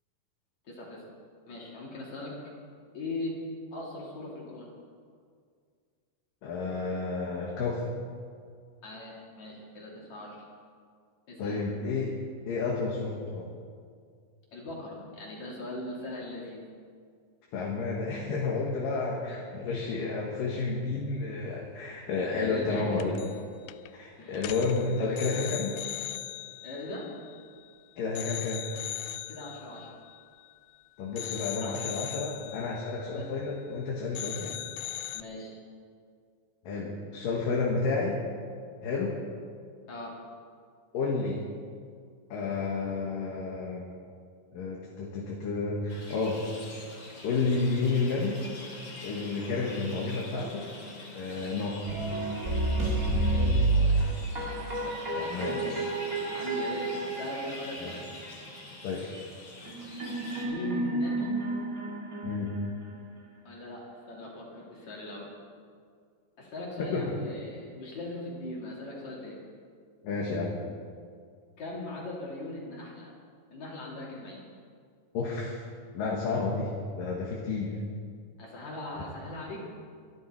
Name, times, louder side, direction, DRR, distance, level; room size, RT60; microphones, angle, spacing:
voice 1, 0.6-1.0 1.5-2.3 2.9-3.4 3.7-4.7 8.8-10.4 11.3-11.6 14.5-16.6 19.3-19.4 22.3-23.2 24.2-24.6 24.9-25.1 26.6-27.1 29.3-29.9 31.6-31.7 33.1-33.3 35.1-35.6 39.9-40.1 53.3-54.2 54.8-55.8 56.3-58.1 60.4-61.4 63.4-65.3 66.4-69.4 71.6-73.1 73.5-74.4 78.4-79.7, left 2 dB, 50° left, -4 dB, 4.1 m, -40 dB
voice 2, 6.4-7.9 11.4-12.1 12.5-13.5 17.5-23.1 23.9-25.7 28.0-28.7 31.0-34.6 36.6-38.2 38.8-39.2 40.9-41.5 42.3-43.9 44.5-46.4 47.2-48.4 49.0-50.7 51.1-51.8 55.2-55.6 57.8-57.9 58.8-59.2 62.2-62.6 66.8-67.0 70.0-70.6 75.1-75.6 75.9-77.8, left 4 dB, 70° left, -3 dB, 3.2 m, -31 dB
sound 1, 23.0-23.4 23.7-23.9 24.3-27.7 28.2-30.8 31.2-33.8 34.1-35.2, left 16 dB, 90° left, 2.4 m, -40 dB
sound 2, 45.9-60.5, left 2 dB, 35° left, 3.3 m, -45 dB
sound 3, 51.9-58.2 59.6-63.3, right 2 dB, 25° right, 2.3 m, -30 dB
23.5 x 11.5 x 4.7 m, 2.1 s
omnidirectional pair, 4.2 m